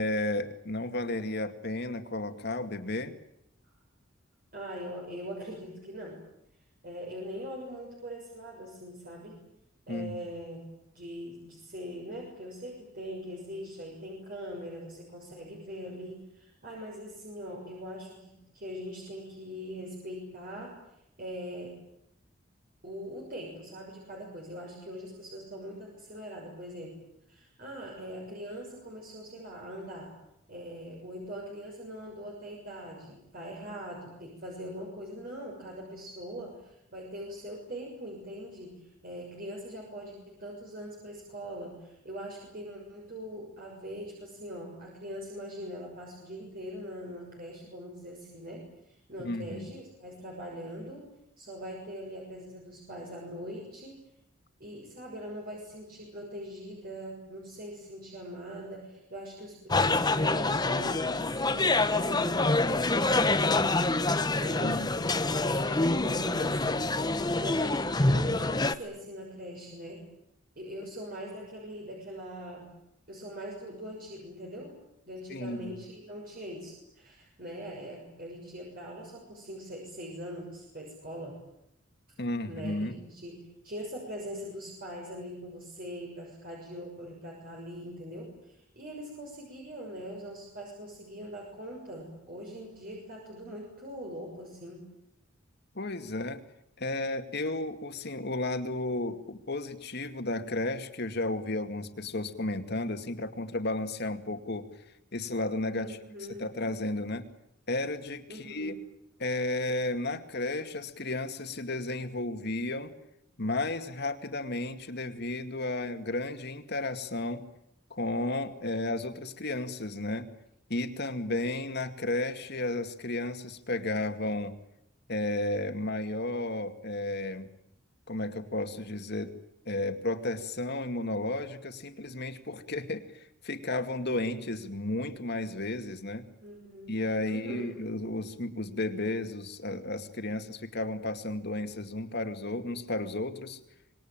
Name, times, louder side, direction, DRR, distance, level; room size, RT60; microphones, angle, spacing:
voice 1, 0.0-3.2 9.9-10.2 49.2-49.7 64.6-65.3 75.3-75.8 82.2-83.0 95.8-96.4 96.8-104.7 105.1-106.0 106.4-107.3 107.7-108.7 109.2-112.9 113.4-117.4 117.9-120.3 120.7-124.5 125.1-127.5 128.1-129.3 129.7-136.2 136.9-143.6, left 2 dB, 60° left, 8 dB, 2.3 m, -33 dB
voice 2, 4.5-6.2 6.8-9.4 9.9-10.6 10.9-20.7 21.2-21.8 22.8-30.2 30.5-54.1 54.6-70.0 70.5-72.7 73.1-74.8 75.0-81.4 82.5-94.8 105.8-106.6 108.3-108.8 136.4-137.0 137.2-137.8, equal, 50° right, -1 dB, 6.7 m, -42 dB
sound 1, 59.7-68.7, left 2 dB, 20° left, 1.1 m, -26 dB
26.0 x 22.0 x 9.0 m, 0.81 s
head